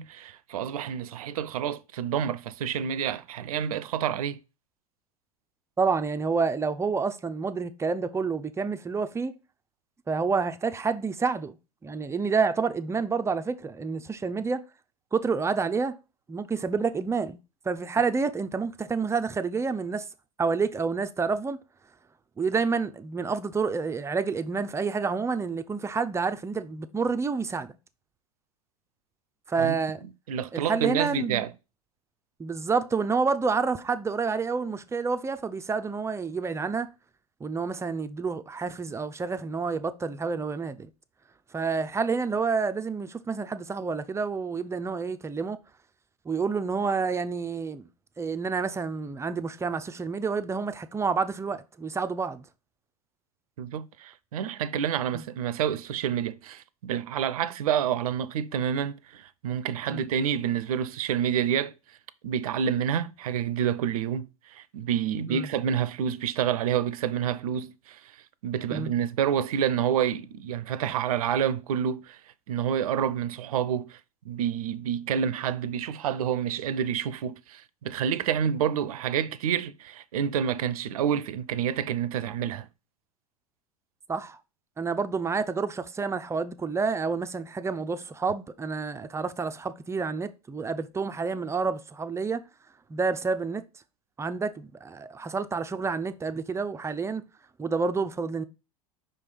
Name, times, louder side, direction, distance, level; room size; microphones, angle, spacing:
voice 1, 0.0-4.4 29.6-29.7 30.3-31.5 53.6-61.7 62.2-68.1 68.4-72.2 72.5-74.0 74.3-82.7, right 8 dB, 75° right, 0.5 m, -28 dB
voice 2, 5.8-9.3 10.1-11.6 11.8-14.6 15.1-16.0 16.3-17.4 17.6-20.1 20.4-21.6 22.4-27.7 29.5-30.0 30.5-31.5 32.4-36.9 37.4-40.9 41.5-45.6 46.3-47.9 48.2-52.4 55.1-55.2 59.9-60.0 65.3-65.5 68.7-68.9 84.1-84.4 84.8-92.4 92.9-93.6 94.2-97.2 97.6-98.4, right 5 dB, 15° right, 0.5 m, -29 dB
5.3 x 3.3 x 5.3 m
hypercardioid pair, 90°, 19 cm